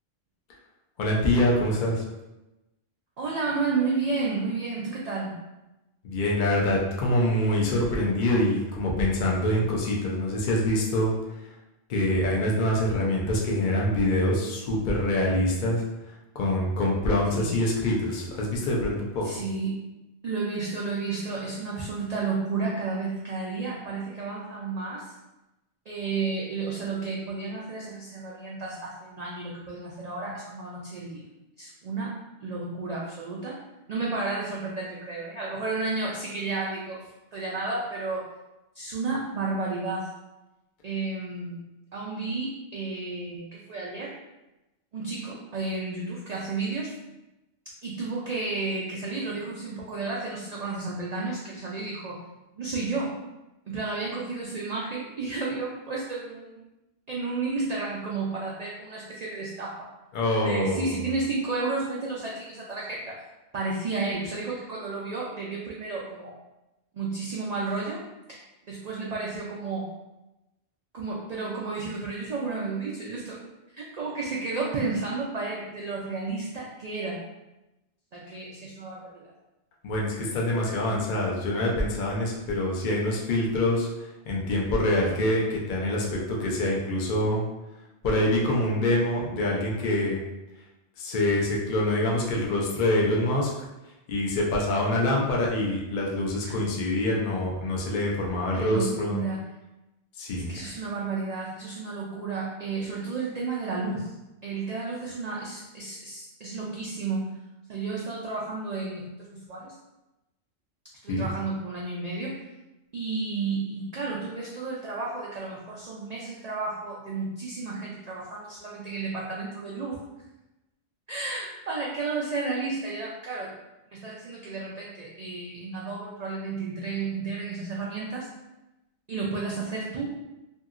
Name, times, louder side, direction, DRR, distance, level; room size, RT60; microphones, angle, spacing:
voice 1, 1.0-2.0 6.0-11.2 11.9-15.8 16.3-19.4 60.1-60.9 79.8-87.4 88.0-90.2 91.0-93.5 94.1-99.2 100.2-100.5 111.1-111.3, left 1 dB, 50° left, -2 dB, 0.6 m, -25 dB
voice 2, 3.2-5.4 17.3-17.6 19.2-19.8 20.2-25.1 25.9-31.2 31.6-32.1 32.4-33.6 33.9-37.0 37.3-38.2 38.7-40.1 40.8-41.6 41.9-44.1 44.9-46.9 47.8-52.2 52.6-53.1 53.7-56.6 57.1-59.9 60.4-63.2 63.5-66.3 66.9-68.0 68.3-68.4 68.7-69.9 70.9-73.4 73.7-77.2 78.1-79.3 85.0-85.2 96.4-96.5 98.5-99.4 100.3-104.1 104.4-107.2 107.7-109.7 111.0-112.3 112.9-120.0 121.1-123.5 123.9-128.3 129.1-130.1, right 3 dB, 70° right, -4 dB, 0.3 m, -32 dB
2.7 x 2.7 x 2.4 m, 0.99 s
omnidirectional pair, 1.2 m